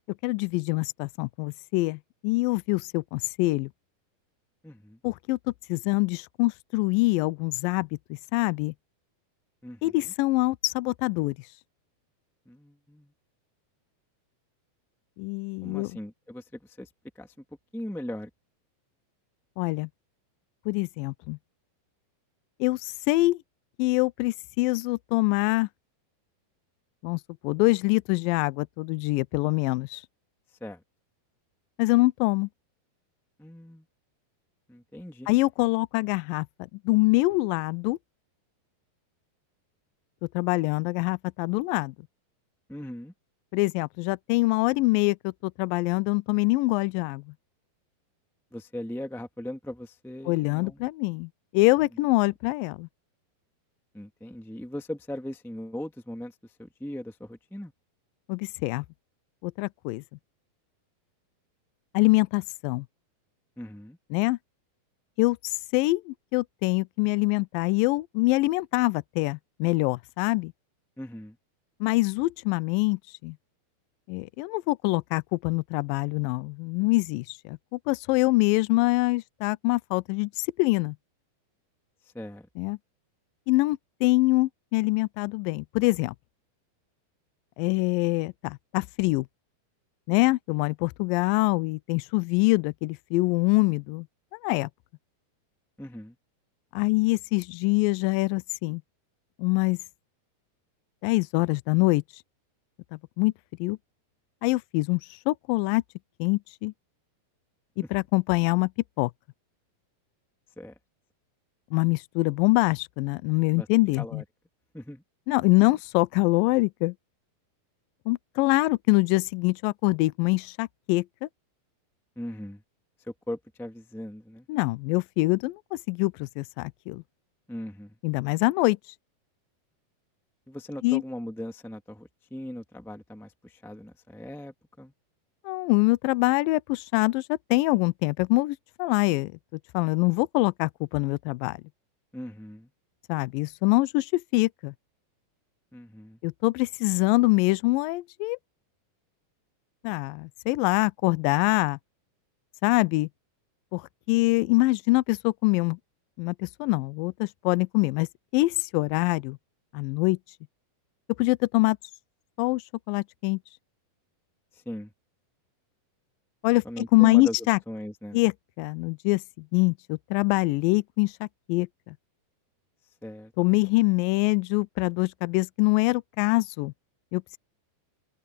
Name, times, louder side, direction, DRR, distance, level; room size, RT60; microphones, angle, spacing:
voice 1, 0.2-3.7 5.0-5.4 5.7-7.9 8.3-8.7 9.8-11.4 15.2-15.9 19.6-19.9 20.7-21.4 22.6-23.4 23.8-25.7 27.0-30.0 31.8-32.5 35.3-36.5 36.9-38.0 40.3-41.9 43.5-47.2 50.3-52.9 58.3-58.9 59.4-60.0 61.9-62.9 64.1-64.4 65.2-70.5 71.8-73.4 74.1-77.6 77.9-81.0 82.6-82.8 83.5-86.1 87.6-89.3 90.1-94.1 94.4-94.7 96.8-98.8 99.4-99.8 101.0-102.0 103.2-103.3 103.6-103.8 104.4-105.0 105.3-105.8 106.2-106.7 107.9-108.7 109.0-109.1 111.7-114.2 115.3-117.0 118.1-121.3 124.5-125.6 125.9-127.0 128.0-128.8 130.8-131.0 135.5-137.2 137.5-139.3 139.7-141.6 143.1-144.7 146.2-148.4 149.8-151.8 152.6-153.1 153.7-155.8 156.2-158.1 158.3-159.4 159.7-160.2 161.2-161.8 162.4-162.6 162.9-163.4 166.4-166.6 166.9-167.6 168.1-168.3 168.6-172.0 173.4-176.7 177.1-177.4, left 23 dB, 85° left, 2.0 m, -24 dB
voice 2, 4.6-5.0 9.6-10.1 12.4-13.1 15.6-16.9 17.1-17.3 17.7-18.3 30.5-30.8 33.4-33.8 34.7-35.3 42.7-43.1 48.5-50.8 53.9-57.7 63.6-64.0 71.0-71.4 82.0-82.5 95.8-96.2 110.5-110.7 113.5-113.7 114.0-114.2 114.7-115.0 122.1-122.6 123.1-124.5 127.5-128.0 130.5-134.9 142.1-142.7 145.7-146.2 164.5-164.9 166.6-168.2 173.0-173.3, left 1 dB, ahead, 1.5 m, -39 dB
open air
omnidirectional pair, 4.5 m